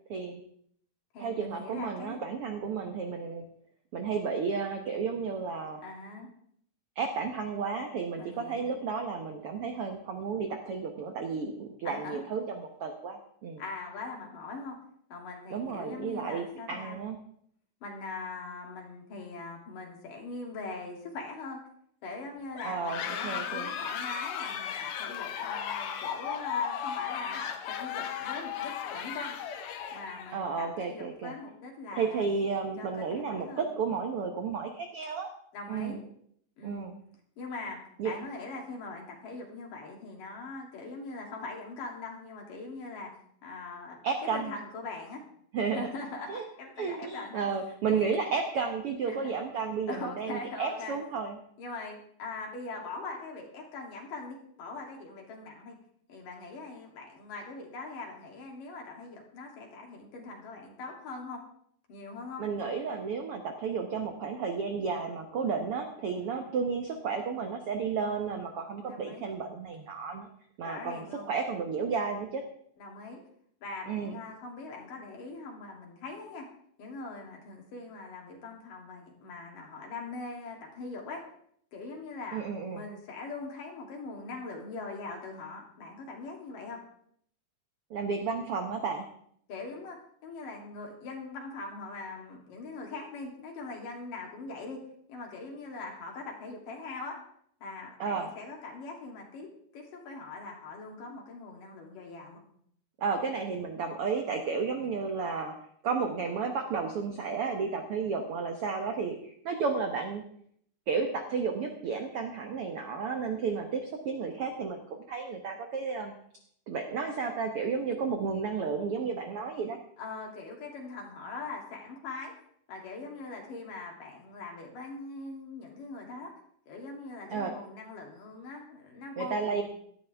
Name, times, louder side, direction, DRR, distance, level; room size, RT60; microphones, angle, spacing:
voice 1, 0.1-0.4 1.2-3.5 3.9-5.8 7.0-13.6 15.5-17.2 22.6-23.7 30.3-31.3 31.9-35.3 35.7-36.0 36.6-36.9 38.0-38.1 44.0-44.5 45.5-45.9 46.3-46.4 46.8-51.4 62.4-70.3 70.6-72.4 73.9-74.2 82.3-82.8 87.9-89.0 98.0-98.3 103.0-105.5 105.8-110.2 110.9-116.1 116.7-119.8 127.3-127.5 129.2-129.6, right 5 dB, 75° right, 5 dB, 1.3 m, -32 dB
voice 2, 1.1-2.2 5.8-6.3 8.2-8.8 11.9-12.2 13.6-14.8 15.1-17.0 17.8-21.6 22.0-29.4 29.9-32.3 32.8-33.7 35.5-36.0 36.6-36.8 37.4-43.1 43.4-44.0 44.3-45.2 45.7-47.4 47.9-48.1 49.1-49.3 49.9-51.0 51.6-55.8 56.1-61.4 61.9-62.4 68.8-69.3 70.6-71.3 72.8-73.2 73.6-76.5 76.8-81.2 81.7-82.4 82.7-86.8 89.5-90.0 90.2-94.8 95.1-97.2 97.6-102.4 104.8-104.9 120.0-122.3 122.7-126.3 126.7-129.6, left 3 dB, 65° left, 0 dB, 4.3 m, -41 dB
sound 1, 22.6-30.4, left 8 dB, 85° left, 3.0 m, -35 dB
17.0 x 13.5 x 3.5 m, 0.65 s
omnidirectional pair, 4.2 m